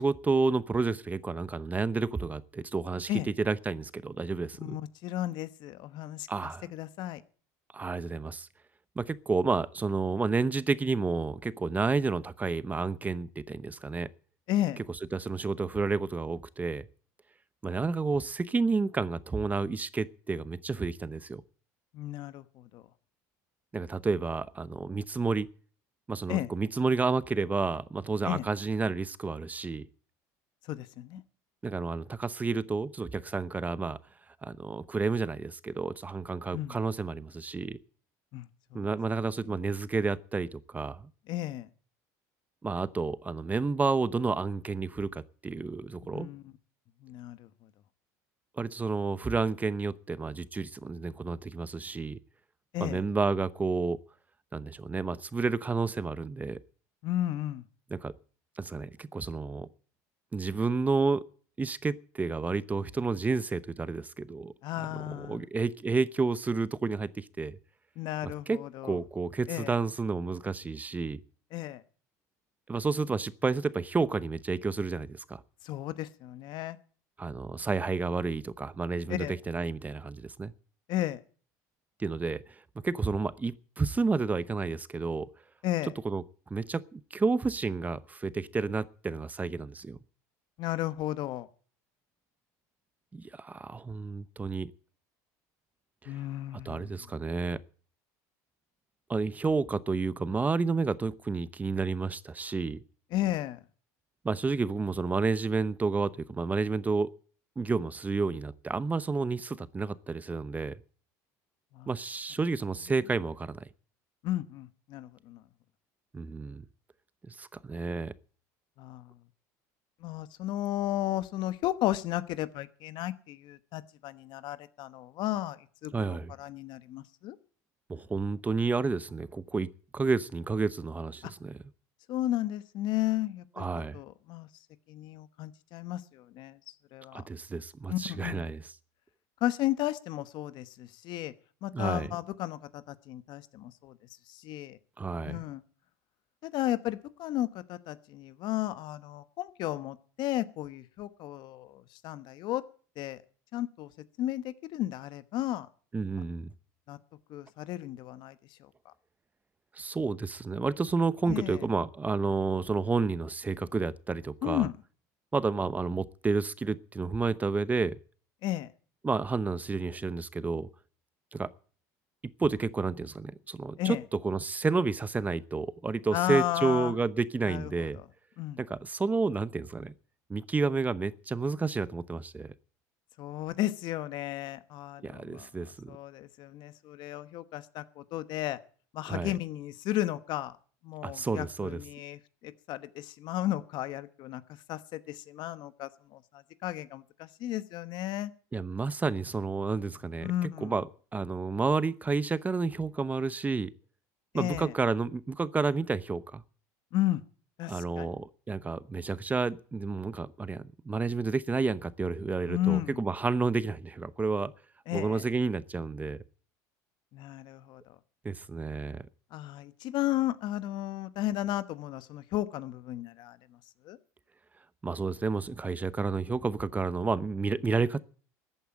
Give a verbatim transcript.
事のプロジェクトで結構なんかあの悩んでることがあって、ちょっとお話聞いてええ、いただきたいんですけど、大丈夫です？もちろんです。お話聞かせてあください。あ、ありがとうございます。ま、結構、まあ、その、ま、年次的にも結構難易度の高い、ま、案件って言ったらいいんですかね。ええ、結構そういったその仕事が振られることが多くて、ま、なかなかこう責任感が伴う意思決定がめっちゃ増えてきたんですよ。なるほど。なんか例えば、あの、見積もり、ま、その、こええ、う見積もりが甘ければ、ま、当然ええ、赤字になるリスクはあるし、そうですよね。なんかあのあの高すぎると、ちょっとお客さんから、まあ、あの、クレームじゃないですけど、ちょっと反感買う可うん、能性もありますし、うん、そうでなま、なかなかすね。そういった、ま、値付けであったりとか、ええ、まあ、あと、あの、メンバーをどの案件に振るかっていうところ、うん、なるほど。割とその振る案件によって、まあ、受注率も全然異なってきますし、まあ、メええ、ンバーがこう、なんでしょうね、まあ、潰れる可能性もあるんで、うんうん、なんか、なんですかね、結構その、自分の意思決定が割と人の人生というとあれですけど、あの、ああ、えい影響するところに入ってきて、まあ、なる結ほど。構こう決ええ、断するのも難しいし、ええ、やっぱそうすると、ま、失敗するとやっぱり評価にめっちゃ影響するじゃないですか。そうですよね。あの、采配が悪いとか、マネジメントできええ、てないみたいな感じですね。ええ、っていうので、ま、結構その、ま、イップスまでとはいかないですけど、ええ、ちょっとこのめっちゃ恐怖心が増えてきてるなっていうのが最近なんですよ。なるほど。いや、ほんとに。うーあとあれですん、かね、あ、評価というか、周りの目が特に気になりましたし、ええ、ま、正直僕もそのマネジメント側というか、ま、マネジメント業務をするようになって、あんまりその日数経ってなかったりするんで、ま、あ、そうで正直そのすね。正解もわからない。うんうん、なるほどなるほど。うん、ですかね。ああ。まあ、そのその評価をしなければいけないっていう立場になられたのは、いつ頃はいはい。からになります？もうほんとにあれですね、ここいっかげつ、にかげつの話であ、すね。そうなんですね。やっぱりちょっはい。と、まあ、責任を感じちゃいますよね、それあ、は。ですです。間うん違いないうん。です。会社に対してもそうですし、また、まあ、はい。部下の方たちに対してもそうですし、はい。うん。ただやっぱり部下の方たちには、あの、根拠を持ってこういう評価をしたんだよって、ちゃんと説明できるんであれば、うんうんうま、ん。納得されるんではないでしょうか。そうですね。割とその根拠というか、ええ。まあ、あの、その本人の性格であったりとか、うん。また、まあ、あの、持っているスキルっていうのを踏まえた上で、ええ。まあ、判断するようにはしてるんですけど、だから、一方で結構なんていうんですかね、その、ちょっええ。とこの背伸びさせないと、割と成長ああ、ができないなんるほで、ど。うん。なんかその、なんていうんですかね、見極めがめっちゃ難しいなと思ってまして。そうですよね。あの、いや、ですでまあ、す。そうですよね。それを評価したことで、まあ、はい。励みにするのか、あ、もうそうですそうです。逆にふてくされてしまうのか、やる気をなくさせてしまうのか、そのさじ加減が難しいですよね。いや、まさにその、なんですかね、結構、うん。まあ、あの、周り、会社からの評価もあるし、まあ、部下かええ。らの部下から見た評価、うん。あ確かに。の、なんかめちゃくちゃ、でもなんかあれやん、マネジメントできてないやんかって言われ言われると、結構、うん。ま、反論できないというか、これはええ僕の責任ええ。になっちゃうんで、なるほど。ですね。ああ、一番、あの、大変だなと思うのは、その評価の部分になられます？ま、そうですね、もう、会社からの評価、部下からの、まあ、見ら見られか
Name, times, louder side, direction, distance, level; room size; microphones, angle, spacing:
voice 1, 0.0-4.8 6.3-6.7 7.7-8.5 9.0-14.1 14.9-16.9 17.6-21.4 23.7-25.5 26.1-29.9 31.6-34.0 34.4-37.8 38.7-41.1 42.6-46.3 48.6-52.2 52.8-54.0 54.5-56.6 57.9-58.1 58.6-59.7 60.3-61.2 61.6-67.6 68.2-71.2 72.7-75.4 77.2-80.5 82.0-82.6 82.8-85.3 86.0-86.2 86.5-90.0 93.1-94.7 96.0-96.1 96.6-97.6 99.1-102.8 104.2-107.1 107.6-110.8 111.9-113.6 116.1-116.6 117.3-118.1 125.9-126.3 127.9-129.7 129.9-131.6 133.6-134.0 137.1-138.6 141.7-142.2 145.0-145.5 155.9-156.5 159.8-164.7 165.3-168.0 169.0-170.7 171.3-171.5 172.4-178.0 178.6-179.9 180.3-182.5 185.0-186.0 189.1-189.3 191.0-191.8 198.5-200.3 200.6-200.9 201.1-203.7 204.3-206.4 207.7-214.5 214.9-216.2 218.2-219.1 224.8-228.0, right 4 dB, 20° right, 0.8 m, -30 dB
voice 2, 4.6-6.3 6.7-7.2 14.5-14.8 21.9-22.8 26.3-26.5 28.2-28.4 30.7-31.2 36.5-36.8 38.3-38.5 38.7-38.9 39.4-39.6 41.3-41.7 46.1-46.5 47.0-47.5 52.7-53.0 57.0-57.6 64.6-65.4 68.0-69.0 69.5-69.8 71.5-71.8 75.6-76.8 79.1-79.3 80.9-81.2 85.6-85.9 90.6-91.5 96.1-96.9 103.1-103.6 111.7-111.9 114.2-115.4 118.8-119.1 120.0-127.4 131.2-131.3 132.1-133.7 133.9-134.5 134.9-136.6 136.9-137.2 137.9-138.5 139.4-141.3 141.6-144.0 144.3-144.8 145.2-145.6 146.4-152.6 153.0-153.2 153.5-153.9 154.2-155.7 156.9-157.0 157.3-158.3 158.9-159.0 161.3-161.6 164.4-164.7 168.4-168.7 173.8-174.0 176.1-176.9 177.4-178.0 178.4-178.6 183.2-185.5 185.9-188.6 188.9-190.5 190.8-194.4 194.7-196.2 196.6-198.3 200.2-200.7 204.3-204.7 206.9-207.2 207.6-208.1 212.4-213.0 214.9-215.2 217.1-217.8 219.3-223.4 223.8-224.0, left 14 dB, 60° left, 1.1 m, -33 dB
14.0 x 8.9 x 8.7 m
supercardioid pair, 100°, 9 cm